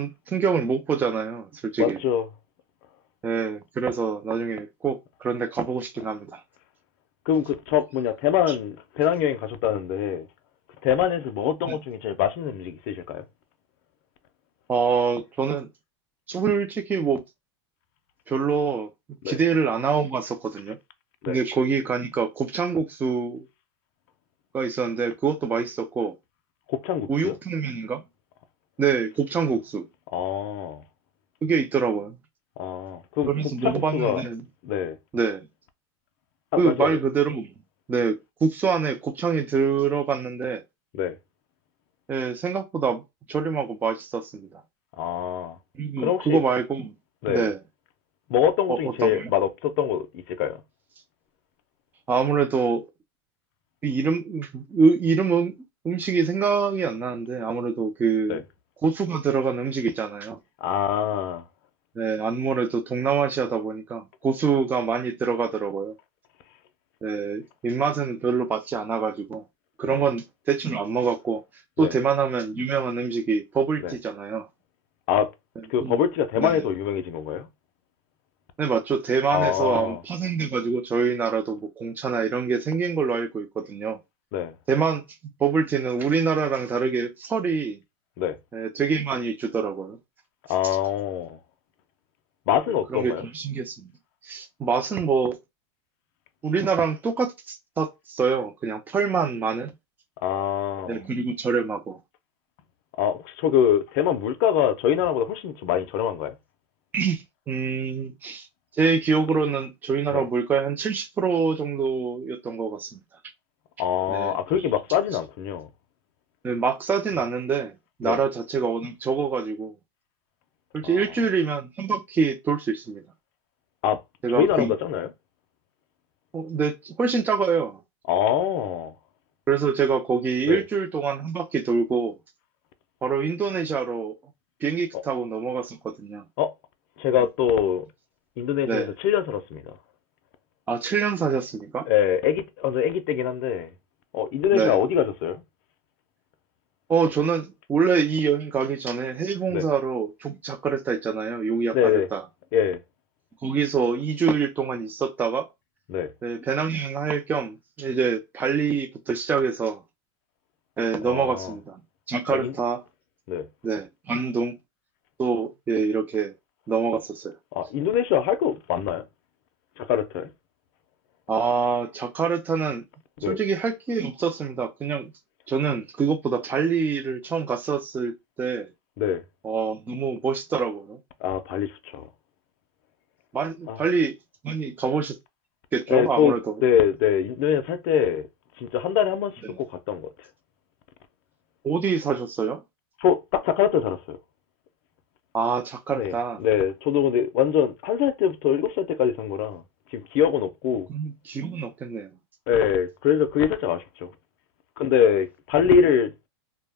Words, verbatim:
풍경을 못 보잖아요, 솔직히. 맞죠. 네, 그래서 나중에 꼭 그런 데 가보고 싶긴 합니다. 그럼 그 저 뭐냐 대만 배낭여행 가셨다는데 그 대만에서 먹었던 네. 것 중에 제일 맛있는 음식 있으실까요? 어, 저는 솔직히 뭐 별로 네. 기대를 안 하고 갔었거든요. 네. 근데 거기 가니까 곱창국수가 있었는데 그것도 맛있었고, 곱창국수요? 우육탕면인가? 네, 곱창국수. 아, 그게 있더라고요. 아, 그 그래서 곱창국수가 먹어봤는데, 네. 네, 아, 그 말 맞아요. 그대로, 네, 국수 안에 곱창이 들어갔는데, 네. 네, 생각보다 저렴하고 맛있었습니다. 아, 그럼 그리고 그거 혹시 말고, 네. 네, 먹었던 것 어, 중에 어떤 제일 거요? 맛 없었던 거 있을까요? 아무래도 그 이름, 으- 이름 음, 음식이 생각이 안 나는데, 아무래도 그 네. 고수가 들어간 음식 있잖아요. 아, 네, 아무래도 동남아시아다 보니까 고수가 많이 들어가더라고요. 네, 입맛은 별로 맞지 않아가지고 그런 네. 건 대충 안 먹었고, 또 네. 대만 하면 유명한 음식이 네. 버블티잖아요. 아, 네, 그 버블티가 대만에서 네, 유명해진 건가요? 네, 맞죠. 대만에서 아마 아, 파생돼가지고 저희 나라도 뭐 공차나 이런 게 생긴 걸로 알고 있거든요. 네. 대만 버블티는 우리나라랑 다르게 펄이 네. 네, 되게 많이 주더라고요. 아, 맛은 그런 게 좀 어떤가요? 신기했습니다. 맛은 뭐 우리나라랑 똑같았어요. 그냥 펄만 많은. 아, 네, 그리고 저렴하고. 아, 혹시 저 그 대만 물가가 저희 나라보다 훨씬 좀 많이 저렴한가요? 음, 제 기억으로는 저희 나라 네. 물가의 한 칠십 퍼센트 정도였던 것 같습니다. 아, 네, 아, 그렇게 막 싸진 않군요. 네, 막 싸진 않는데 네. 나라 자체가 워낙 적어가지고 솔직히 아, 일주일이면 한 바퀴 돌 수 있습니다. 아, 저희 제가 나라보다 평, 작나요? 어, 네, 훨씬 작아요. 아, 그래서 제가 거기 네. 일주일 동안 한 바퀴 돌고 바로 인도네시아로 비행기 어, 타고 넘어갔었거든요. 어, 제가 또 인도네시아에서 네. 칠 년 살았습니다. 아, 칠 년 사셨습니까? 예, 애기, 어, 저 애기 때긴 한데, 어, 인도네시아 네. 어디 가셨어요? 어, 저는 원래 이 여행 가기 전에 해외 네. 봉사로 족자카르타 있잖아요. 네네. 요기야카르타. 예, 거기서 이 주일 동안 있었다가 네. 네, 배낭여행 할 겸 이제 발리부터 시작해서 네, 아, 넘어갔습니다. 아, 인, 자카르타, 네. 네, 반동 또 예, 이렇게 넘어갔었어요. 아, 인도네시아 할 거 맞나요? 자카르타에? 아, 자카르타는 네. 솔직히 할 게 없었습니다. 그냥 저는 그것보다 발리를 처음 갔었을 때 네. 어, 너무 멋있더라고요. 아, 발리 좋죠. 많이, 아, 발리 많이 네, 가보셨겠죠? 저, 아무래도. 네, 네, 인도네시아 살 때 진짜 한 달에 한 번씩은 네. 꼭 갔던 것 같아요. 어디 사셨어요? 저 딱 자카르타 살았어요. 아, 네, 자카르타. 네, 저도 근데 완전 한 살 때부터 일곱 살 때까지 산 거라 지금 기억은 어, 없고, 그럼 기억은 없겠네요. 네, 그래서 그게 살짝 아쉽죠. 근데 발리를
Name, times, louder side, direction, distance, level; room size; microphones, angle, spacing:
voice 1, 0.0-2.0 3.2-6.4 8.5-8.6 11.6-11.8 14.7-15.7 16.3-17.2 18.3-18.9 19.3-20.8 21.3-23.5 24.5-26.2 27.1-28.0 28.8-29.9 31.4-32.2 33.3-34.4 35.1-35.5 36.6-37.5 37.9-40.6 42.1-43.0 43.3-44.5 45.8-46.9 47.3-47.6 48.7-49.3 52.1-52.9 53.8-55.5 55.8-58.4 58.8-60.4 62.0-66.0 67.0-69.4 69.8-71.4 71.8-74.5 75.8-76.0 76.4-76.6 78.6-84.0 84.7-85.0 85.4-87.8 88.5-90.0 92.7-93.9 94.2-95.4 96.4-99.7 100.9-102.0 106.9-108.5 108.8-113.0 114.1-114.4 116.4-117.7 118.0-119.7 120.7-123.0 124.2-124.7 126.3-127.8 129.5-132.2 133.0-134.2 134.6-136.2 138.7-138.9 140.7-141.9 144.5-144.8 146.9-152.2 153.4-155.5 156.2-159.8 160.8-161.8 162.1-162.8 163.6-164.5 165.2-166.3 166.7-167.3 171.3-172.8 173.3-175.1 175.5-178.7 179.4-181.0 183.3-184.2 184.4-185.2 185.7-186.4 191.6-192.6 195.3-196.4 200.9-202.1, right 5 dB, 15° right, 0.4 m, -25 dB
voice 2, 1.8-2.2 7.3-10.3 10.8-13.3 19.2-19.4 21.2-21.4 26.7-27.4 30.1-30.8 32.6-33.3 33.6-34.2 34.6-35.0 36.5-37.0 40.9-41.2 45.0-45.6 46.0-46.4 47.2-47.5 48.3-50.6 58.3-58.4 60.6-61.4 69.8-70.0 71.8-71.9 73.8-73.9 75.1-75.3 75.7-77.5 79.3-80.0 84.3-84.5 88.2-88.4 90.5-91.4 92.5-93.2 100.2-101.0 103.0-106.4 110.1-110.2 113.8-115.7 118.0-118.2 120.8-121.1 123.8-124.0 124.3-125.1 128.1-128.9 130.5-130.6 136.4-136.5 137.0-137.9 138.4-139.6 141.9-143.7 144.1-145.4 149.5-149.6 151.7-152.1 152.5-152.8 155.9-156.1 161.0-161.5 162.3-162.5 163.3-163.5 167.5-169.0 169.8-170.3 173.2-173.4 179.0-179.2 181.2-182.1 183.7-183.8 185.9-186.4 186.6-188.3 188.6-190.1 193.0-194.2 195.9-199.6 199.9-200.9 202.5-204.1 204.8-206.3, left 9 dB, 45° left, 0.5 m, -24 dB
2.2 x 2.1 x 3.3 m
supercardioid pair, 150°, 14 cm